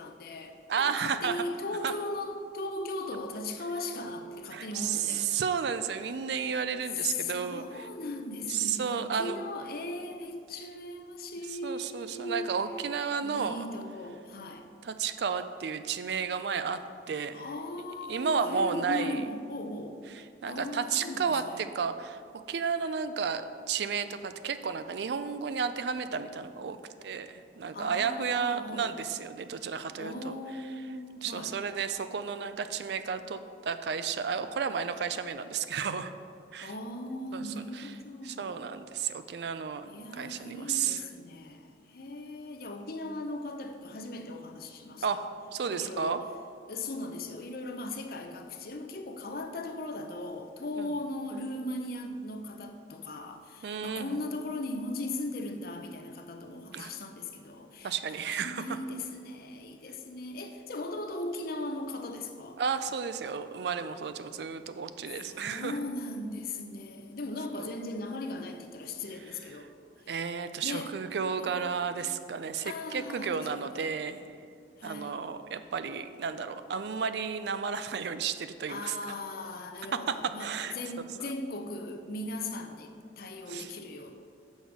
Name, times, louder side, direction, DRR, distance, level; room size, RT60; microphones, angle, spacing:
voice 1, 0.0-5.3 7.0-12.6 13.2-14.7 17.3-20.0 20.4-21.4 27.7-29.0 30.0-31.6 36.6-38.6 39.9-45.2 45.6-46.2 46.7-57.9 58.4-62.6 65.2-69.7 70.6-70.9 71.4-72.2 72.6-73.7 73.9-74.1 74.8-75.2 78.7-84.1, left 2 dB, 50° left, 5 dB, 0.6 m, -38 dB
voice 2, 0.7-1.4 1.8-1.9 4.5-7.9 8.5-9.4 11.5-13.6 14.8-16.8 17.1-17.5 18.1-19.3 20.1-26.8 27.0-30.3 31.2-36.1 36.5-36.7 37.3-38.0 38.2-41.0 45.0-45.2 45.5-46.2 50.8-50.9 53.6-54.2 56.7-57.0 57.8-58.8 62.6-65.8 67.5-67.7 70.1-74.3 74.8-79.1 79.9-81.3 83.5-83.7, right 6 dB, 65° right, 11 dB, 0.4 m, -32 dB
6.2 x 5.1 x 6.3 m, 2.3 s
head